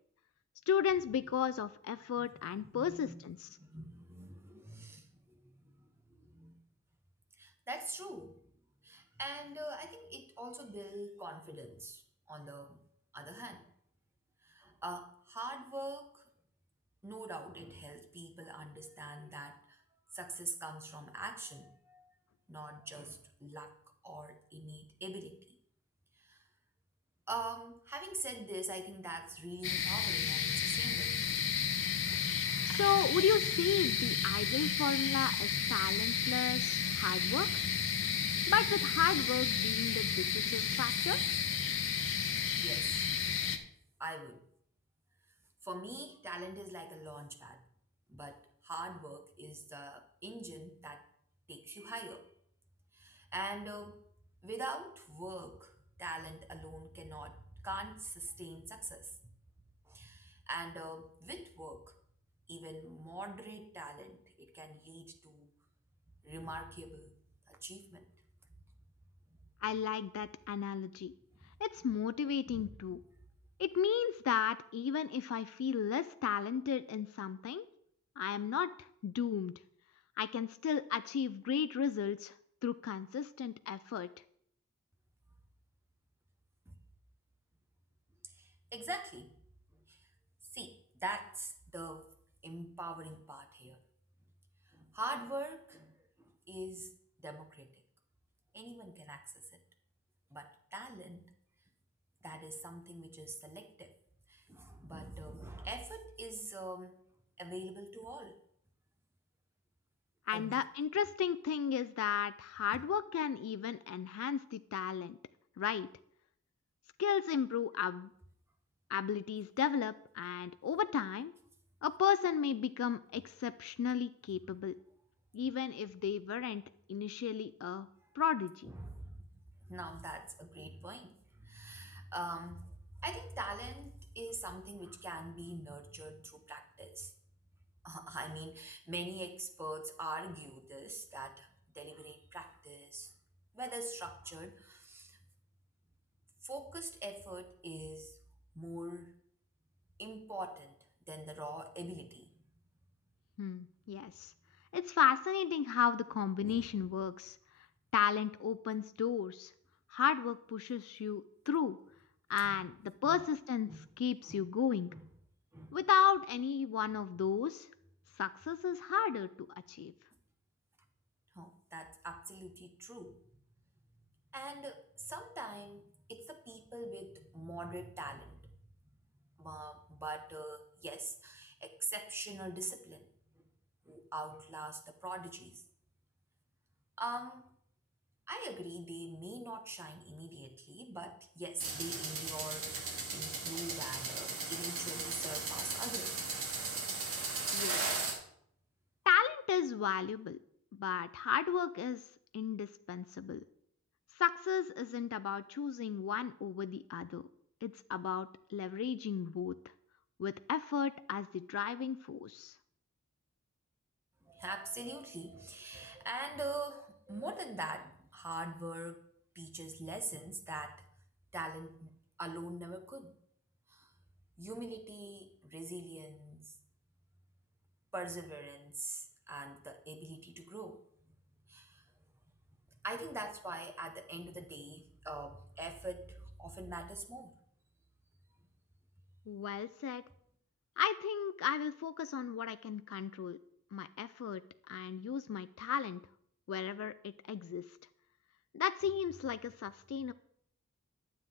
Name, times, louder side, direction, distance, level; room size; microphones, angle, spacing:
voice 1, 0.7-3.5 32.7-37.6 38.5-41.2 69.6-71.1 71.6-73.0 73.6-77.7 78.2-79.5 80.2-82.3 82.6-84.1 110.3-115.2 115.6-115.9 117.0-118.1 118.9-121.3 121.8-124.7 125.3-126.6 126.9-127.9 128.2-128.7 153.4-154.3 154.7-157.4 157.9-159.5 159.9-161.8 162.3-163.7 164.0-164.9 165.7-167.7 168.2-169.3 169.7-169.9 197.5-197.8 199.1-200.4 200.7-202.0 202.3-203.4 204.2-207.2 207.6-209.6 210.2-212.5 239.3-240.0 240.8-243.4 243.7-244.4 244.7-246.0 246.5-247.6 248.5-250.1, left 8 dB, 90° left, 0.3 m, -34 dB
voice 2, 2.6-3.2 3.6-6.6 7.4-8.4 8.8-12.0 12.3-12.8 13.1-13.7 14.4-16.2 17.0-19.8 20.1-22.1 22.5-23.8 24.0-25.6 26.2-26.4 27.3-31.2 42.6-43.1 44.0-44.5 45.6-47.6 48.1-51.1 51.5-52.3 52.9-54.0 54.4-59.2 59.9-61.9 62.5-65.5 66.2-67.2 67.5-68.1 72.5-72.8 86.7-86.8 88.2-89.3 89.9-90.1 90.5-92.1 92.4-93.8 94.7-96.9 97.2-97.8 98.5-99.6 100.3-101.3 102.2-104.0 104.3-107.0 107.4-108.4 110.3-110.6 128.0-128.1 128.6-129.2 129.7-132.7 133.0-137.1 137.8-143.1 143.5-145.2 146.4-148.2 148.5-149.1 150.0-150.8 151.1-152.4 156.4-156.7 162.4-162.6 163.0-163.2 163.7-163.8 164.3-164.4 164.9-165.0 165.5-165.8 171.3-173.2 174.3-178.6 179.4-183.1 183.9-185.6 187.0-187.6 188.3-196.3 214.2-219.0 219.3-220.9 221.3-223.2 223.7-223.9 224.4-226.5 227.9-230.8 231.5-231.8 232.8-237.4, right 2 dB, 10° right, 0.8 m, -44 dB
sound 1, 29.6-43.6, left 7 dB, 65° left, 0.9 m, -33 dB
sound 2, 191.6-198.1, right 3 dB, 85° right, 2.2 m, -37 dB
11.5 x 7.6 x 3.7 m
head